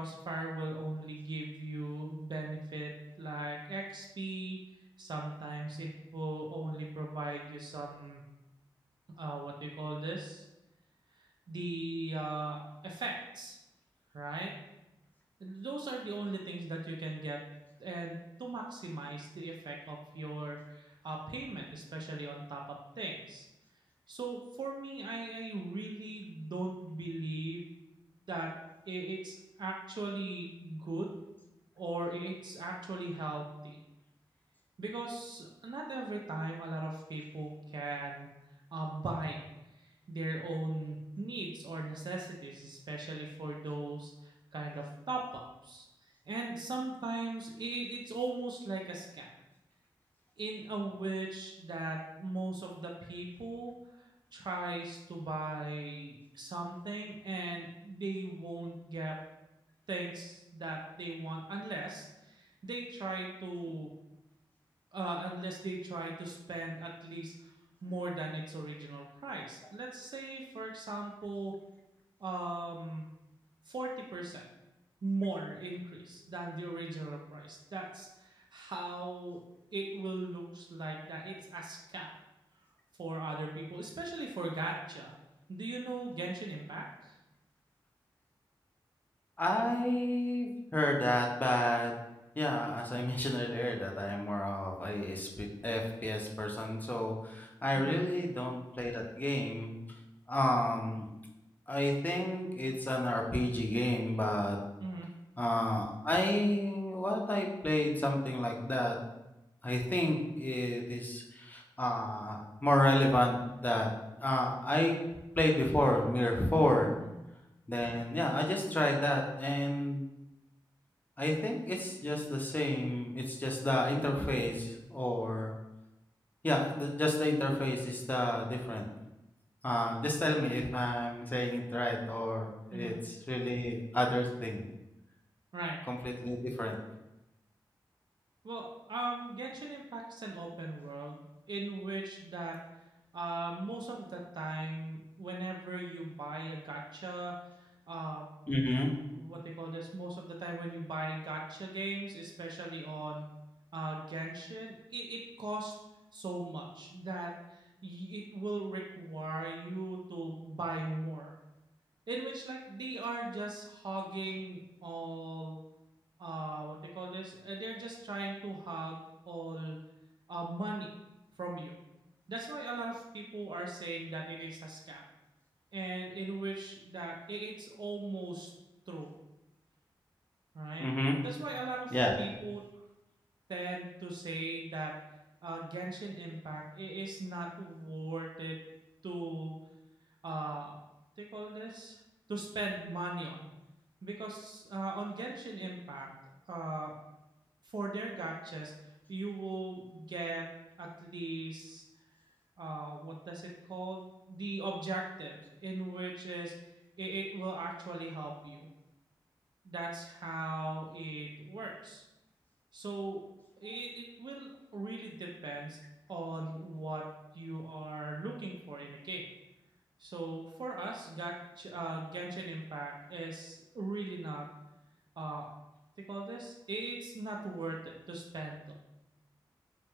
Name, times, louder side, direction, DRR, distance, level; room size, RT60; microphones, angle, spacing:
voice 1, 0.0-4.6 5.0-8.2 9.2-10.5 11.2-13.6 14.1-14.5 15.4-17.4 17.8-23.5 24.1-27.6 28.3-28.5 28.9-31.2 31.8-33.8 34.8-38.3 38.7-39.4 39.7-49.3 50.4-59.2 59.9-63.9 64.9-67.5 67.8-71.6 72.2-73.1 73.7-74.4 75.0-79.4 79.7-82.1 83.0-85.1 85.5-87.2 97.7-98.1 104.8-105.1 117.0-117.1 132.7-133.0 135.5-135.8 138.4-142.6 143.1-148.3 149.1-153.3 153.7-155.7 156.1-161.4 162.1-165.6 166.2-169.8 170.3-170.9 171.4-171.7 172.3-175.0 175.7-178.5 178.9-179.1 180.5-180.9 181.2-182.6 183.5-185.0 185.4-188.6 189.0-189.5 190.2-190.8 191.2-192.0 192.3-193.5 194.0-196.1 196.5-197.0 197.6-200.5 200.8-201.8 202.6-206.5 207.0-208.7 209.6-212.0 212.7-213.2 213.6-215.8 216.1-219.2 220.0-224.5 225.2-225.5 226.1-228.7, right 2 dB, 60° right, 0 dB, 0.3 m, -39 dB
voice 2, 89.4-91.9 92.4-99.7 100.3-101.1 101.7-104.6 105.4-109.0 109.6-113.4 113.6-113.9 114.2-114.9 115.4-116.9 117.7-120.0 121.2-125.5 126.4-128.9 129.6-134.7 135.9-136.8 148.5-148.9 180.8-181.2 181.9-182.1 213.6-213.7, left 1 dB, 20° left, 0 dB, 0.5 m, -31 dB
2.2 x 2.1 x 2.9 m, 0.94 s
cardioid pair, 45°, 9 cm